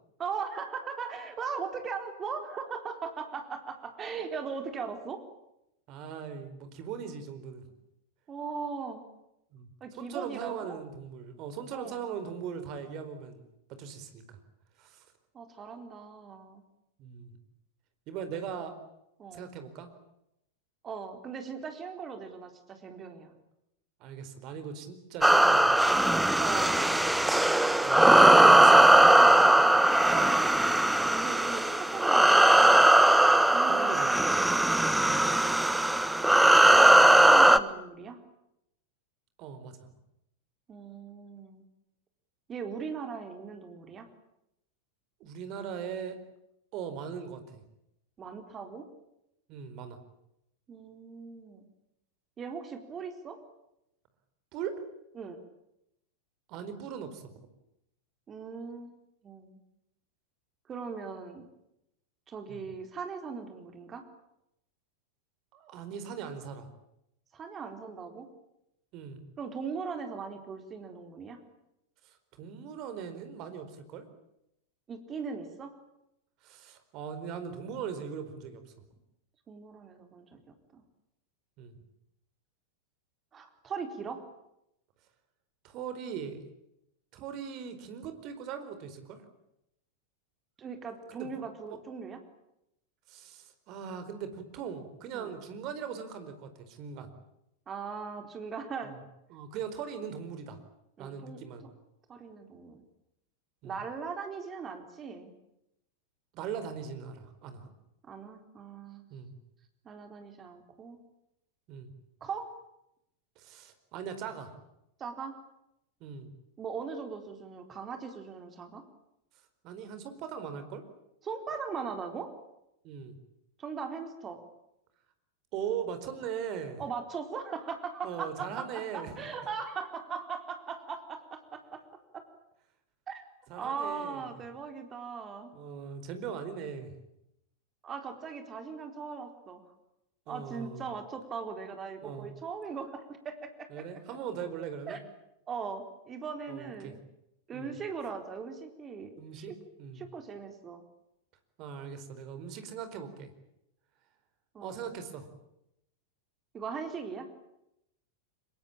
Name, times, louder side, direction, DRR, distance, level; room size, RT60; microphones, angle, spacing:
voice 1, 0.2-5.2 8.3-9.0 9.8-10.8 11.7-12.1 15.3-16.6 19.2-19.5 20.8-23.3 26.4-27.0 30.1-30.5 31.0-32.9 33.5-34.4 36.7-38.2 40.7-41.7 42.5-44.1 48.2-48.9 50.7-51.6 52.4-53.4 55.1-55.4 58.3-59.0 59.2-59.6 60.7-61.5 62.3-64.0 67.3-68.3 69.4-71.4 74.9-75.7 79.5-80.8 83.3-84.2 90.6-92.2 95.1-95.4 97.7-99.0 101.0-101.4 102.1-102.8 103.6-105.3 108.0-109.1 109.8-111.0 112.2-112.5 115.0-115.3 116.6-118.8 121.2-122.3 123.6-124.4 126.8-131.8 132.1-132.2 133.1-133.2 133.6-135.5 137.8-139.6 140.3-143.9 144.9-145.0 145.5-147.0 147.5-149.6 150.0-150.8 154.5-154.8 156.5-157.3, right 5 dB, 25° right, 6 dB, 4.1 m, -39 dB
voice 2, 5.9-7.6 9.5-9.7 10.0-14.4 14.8-15.0 17.0-17.3 18.1-18.8 19.3-19.9 24.0-25.9 27.8-28.9 33.7-34.1 35.0-35.2 39.4-39.8 45.2-46.2 46.7-47.6 49.5-50.0 54.5-54.8 56.5-57.2 62.5-62.6 65.5-66.7 68.9-69.2 72.0-74.0 76.4-78.6 81.6-81.7 85.6-86.5 87.1-89.2 91.1-91.3 91.7-91.8 93.1-97.1 98.8-99.0 99.3-100.6 101.0-101.7 103.6-103.7 106.3-107.7 109.1-109.3 111.7-111.9 113.4-114.6 116.0-116.3 119.6-120.8 122.8-123.1 125.5-126.8 128.0-129.3 133.5-134.3 135.5-136.9 140.3-140.9 142.0-142.3 143.7-145.0 146.5-146.9 147.5-147.7 149.2-150.0 151.6-153.3 154.6-155.3, right 7 dB, 40° right, 9 dB, 4.6 m, -40 dB
sound 1, 25.2-37.6, right 1 dB, 5° right, 1.3 m, -20 dB
25.5 x 23.0 x 8.8 m, 0.82 s
figure-of-eight pair, 90°, 0 cm